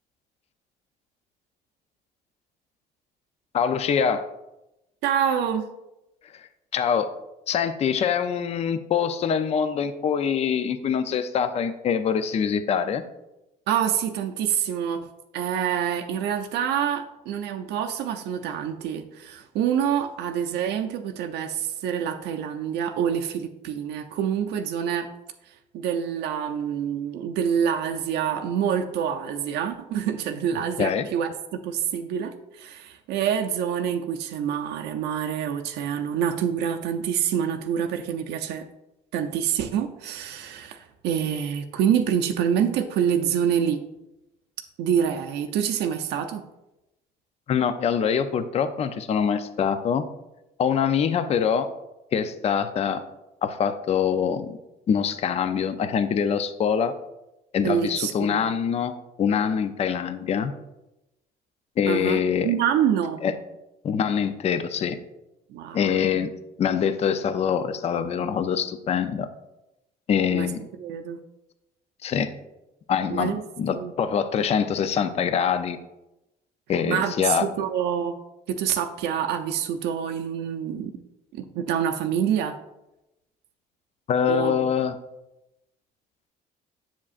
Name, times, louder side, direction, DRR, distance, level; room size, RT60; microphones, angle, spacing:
voice 1, 3.5-4.3 6.7-7.1 7.5-13.0 30.8-31.1 47.5-50.0 50.6-51.7 52.1-53.0 53.4-54.6 54.9-56.9 57.5-58.9 59.2-60.5 61.8-62.5 63.2-63.3 63.8-65.0 65.7-66.3 66.6-69.3 70.1-70.6 72.0-72.3 72.9-75.8 76.7-77.5 84.1-84.9, left 7 dB, 40° left, 11 dB, 0.4 m, -24 dB
voice 2, 5.0-5.7 13.7-15.1 15.3-25.1 25.5-38.6 39.1-43.8 44.8-46.4 57.6-58.4 61.9-63.2 65.5-65.9 70.3-70.5 70.8-71.2 73.1-73.4 73.8-73.9 76.9-78.2 78.5-80.9 81.3-82.6 84.3-84.7, right 8 dB, 80° right, 5 dB, 0.5 m, -26 dB
7.3 x 7.1 x 2.4 m, 0.94 s
cardioid pair, 110°, 17 cm